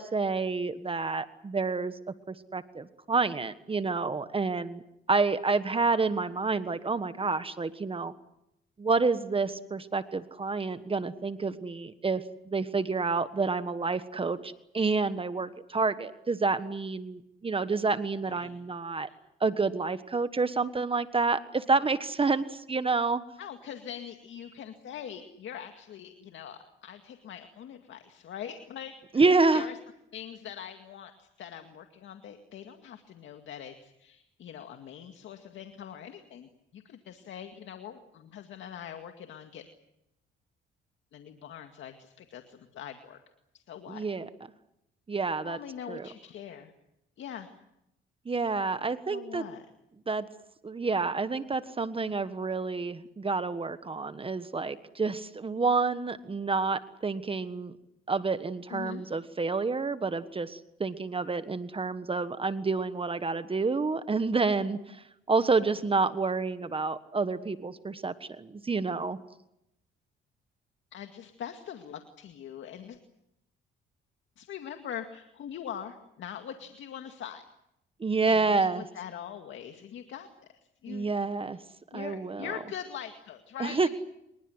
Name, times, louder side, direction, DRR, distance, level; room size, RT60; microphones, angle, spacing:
voice 1, 0.0-2.0 2.3-4.8 5.1-8.1 8.8-19.1 19.4-23.2 29.1-29.7 43.9-44.3 45.1-45.6 45.9-46.1 48.2-49.4 50.1-50.3 50.6-57.7 58.1-69.2 78.0-78.8 80.9-81.6 81.9-82.5 83.6-83.9, right 4 dB, 25° right, 12 dB, 1.4 m, -29 dB
voice 2, 23.4-29.8 30.1-39.6 41.1-43.2 43.7-44.0 45.4-46.7 47.2-47.5 49.1-49.6 58.7-59.1 70.9-73.0 74.4-77.4 78.3-80.3 80.8-81.2 81.9-83.9, left 9 dB, 75° left, 6 dB, 2.2 m, -43 dB
26.0 x 22.5 x 8.0 m, 0.82 s
cardioid pair, 90°, 20 cm